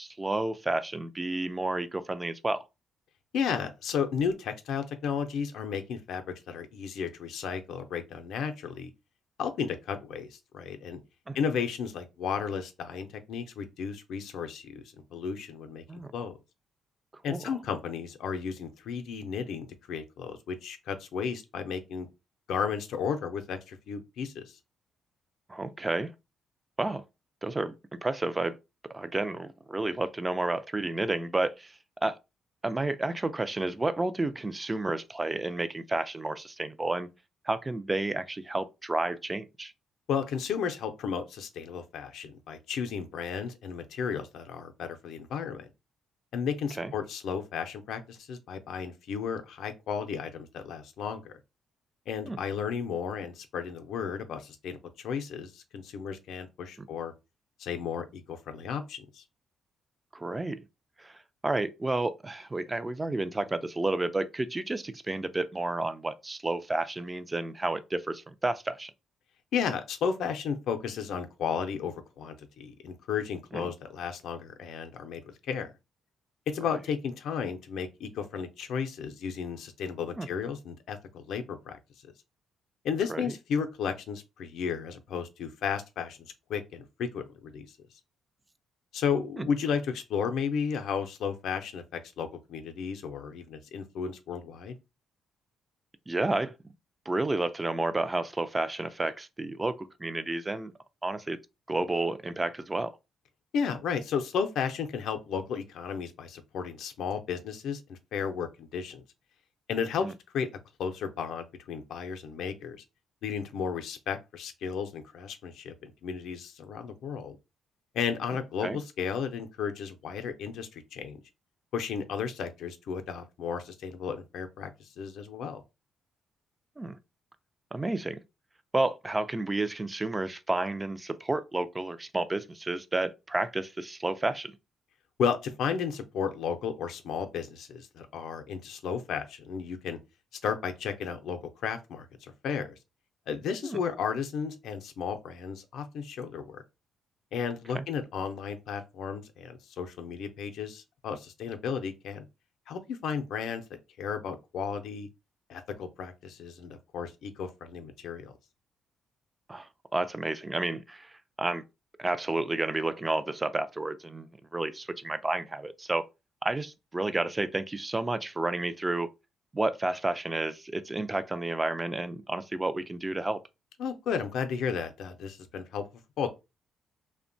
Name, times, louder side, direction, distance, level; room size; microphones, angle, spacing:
voice 1, 0.0-2.7 11.3-11.4 15.9-16.1 17.3-17.5 25.5-26.1 26.8-27.0 27.4-27.7 28.0-28.6 28.9-32.2 32.6-37.1 37.4-39.7 46.8-46.9 52.3-52.4 56.8-56.9 60.1-60.6 61.0-61.2 61.4-68.9 73.5-73.7 80.2-80.3 83.1-83.3 89.4-89.5 96.1-96.5 97.1-100.7 101.0-101.4 101.7-102.9 110.0-110.1 118.6-118.8 126.8-127.0 127.7-128.2 128.7-134.6 143.6-143.8 147.7-147.8 159.5-161.6 162.0-166.1 166.4-169.1 169.5-173.4, right 2 dB, 20° right, 0.3 m, -31 dB
voice 2, 3.3-8.9 9.4-11.0 11.3-14.8 15.1-15.8 16.1-16.3 17.2-22.1 22.5-24.4 40.1-45.7 46.3-51.3 52.1-57.1 57.6-59.2 69.5-75.7 76.5-81.8 82.8-87.7 88.9-94.8 103.5-109.0 109.7-110.5 110.8-112.8 113.2-117.4 117.9-121.2 121.7-124.7 125.0-125.6 135.2-140.0 140.4-142.8 143.3-146.6 147.3-152.2 152.7-155.1 155.5-158.3 173.8-175.8 176.2-176.3, left 6 dB, 75° left, 0.5 m, -34 dB
2.8 x 2.1 x 2.6 m
cardioid pair, 90°, 0 cm